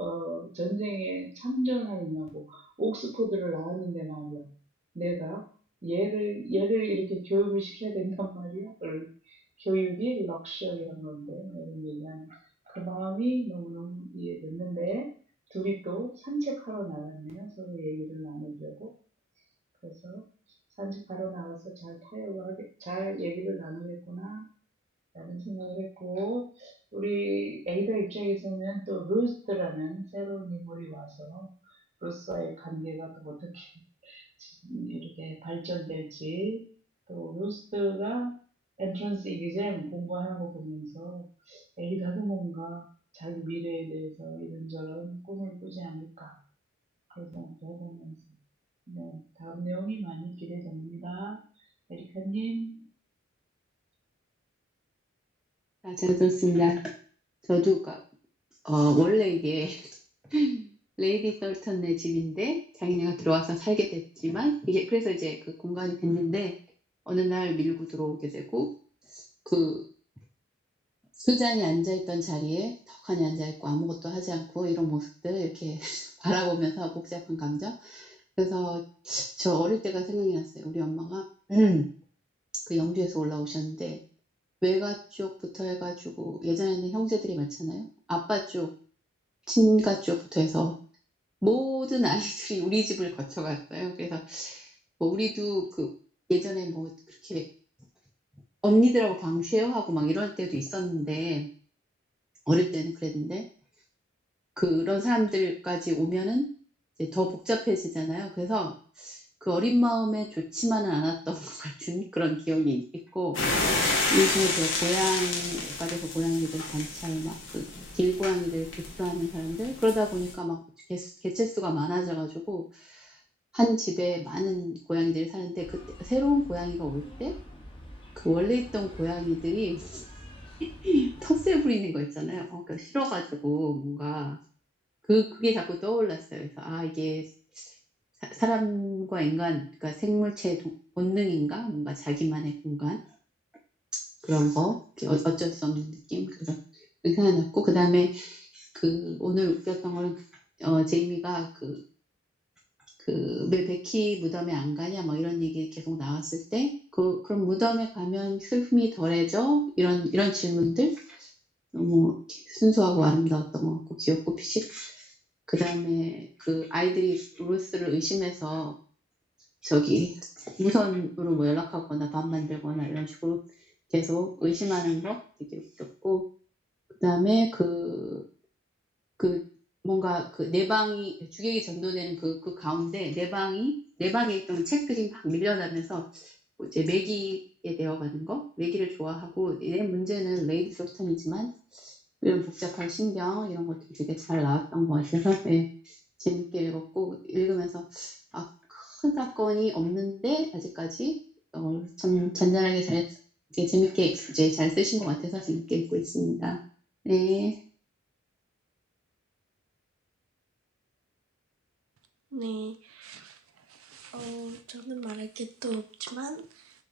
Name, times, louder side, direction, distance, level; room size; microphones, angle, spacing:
voice 1, 0.0-4.5 4.9-5.5 5.8-12.4 12.7-15.1 15.5-18.9 19.8-20.2 20.8-24.4 25.1-31.5 32.0-33.7 34.0-36.7 37.1-38.3 38.8-42.8 43.1-46.3 47.2-48.2 48.9-51.4 51.9-52.9, right 1 dB, 30° right, 0.7 m, -33 dB
voice 2, 55.8-56.9 57.5-58.0 58.6-59.9 60.3-60.7 61.0-65.4 65.6-66.5 67.1-68.7 69.1-69.2 69.5-69.8 71.2-81.2 81.5-81.9 82.7-84.0 84.6-88.7 89.5-90.7 91.4-94.7 95.0-95.9 96.3-96.9 97.3-97.4 98.6-101.5 102.5-103.4 104.6-106.5 107.0-112.8 113.1-113.4 114.1-118.7 119.0-120.6 120.9-123.1 123.5-125.7 126.0-127.3 128.2-130.0 130.8-134.4 135.1-137.2 138.4-140.6 141.0-143.0 144.2-146.6 147.0-150.2 150.6-151.8 153.1-156.7 157.0-161.3 161.7-164.9 165.5-168.7 169.6-170.2 170.4-173.4 173.9-175.2 175.5-176.2 177.0-178.2 179.2-179.4 179.8-183.7 184.0-186.3 186.6-187.4 187.6-191.9 192.2-195.9 196.2-201.2 201.5-203.1 203.6-206.6 207.0-207.5, equal, 5° right, 0.3 m, -28 dB
sound 1, 113.3-120.3, left 2 dB, 65° left, 1.0 m, -31 dB
sound 2, 125.6-131.7, equal, 25° left, 0.7 m, -46 dB
voice 3, 212.3-213.4 213.7-216.7, right 4 dB, 90° right, 0.5 m, -37 dB
6.3 x 2.6 x 2.4 m
head